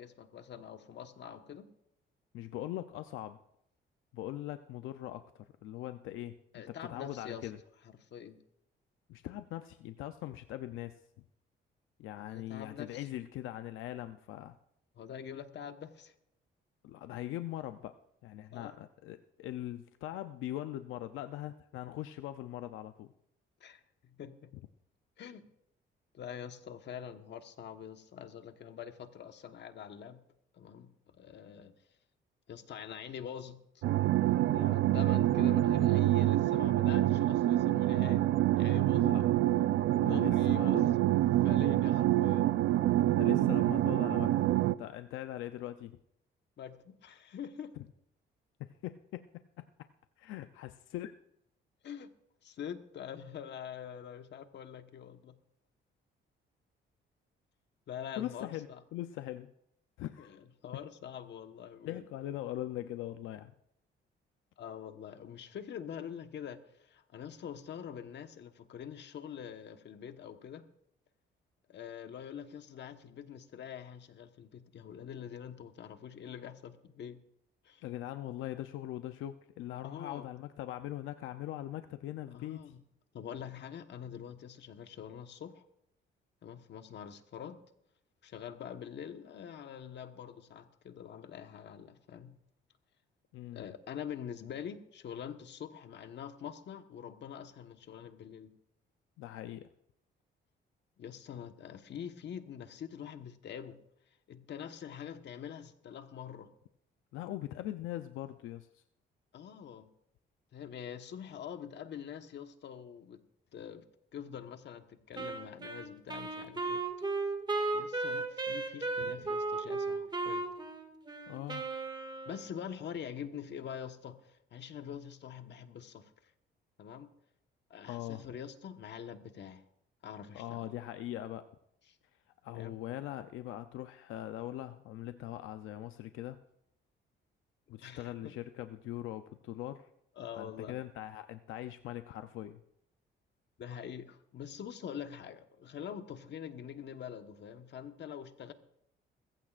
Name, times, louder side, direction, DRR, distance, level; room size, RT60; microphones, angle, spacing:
voice 1, 0.0-1.7 6.5-7.5 7.8-8.4 12.2-13.1 15.0-16.1 18.5-18.8 23.6-24.5 25.2-25.5 26.1-30.2 30.5-31.7 32.5-33.8 34.5-39.2 40.1-40.8 41.4-42.5 46.6-47.7 51.8-52.1 52.4-55.4 57.9-58.8 60.2-62.1 64.6-70.7 71.7-77.2 77.6-77.8 79.8-80.3 82.3-82.8 83.1-85.7 86.4-87.6 88.2-92.3 93.5-98.5 101.0-103.8 104.3-106.5 109.3-109.9 110.5-113.2 113.5-113.8 114.1-117.1 117.7-120.4 122.2-126.3 126.8-127.1 127.7-129.6 130.0-130.6 132.5-132.8 137.8-138.4 140.2-140.7 143.6-148.5, left 8 dB, 60° left, 8 dB, 1.3 m, -45 dB
voice 2, 2.3-3.4 4.1-6.3 6.7-7.6 9.1-10.9 12.0-14.6 16.8-17.9 18.2-23.1 39.0-39.3 40.0-40.9 43.2-46.0 47.8-47.9 48.6-49.3 49.6-49.7 50.2-51.2 58.2-59.5 60.0-60.4 61.8-63.5 77.8-82.7 93.3-93.7 99.2-99.7 107.1-108.8 119.0-119.3 121.3-121.7 127.8-128.3 130.3-131.5 132.4-136.4 137.7-139.9 140.4-142.6, left 13 dB, 90° left, 9 dB, 0.6 m, -41 dB
sound 1, 33.8-44.7, right 14 dB, 80° right, 0.5 m, -26 dB
Wind instrument woodwind instrument, 115.2-122.6, right 3 dB, 20° right, 2.1 m, -35 dB
21.5 x 15.0 x 2.5 m, 0.77 s
cardioid pair, 90°, 20 cm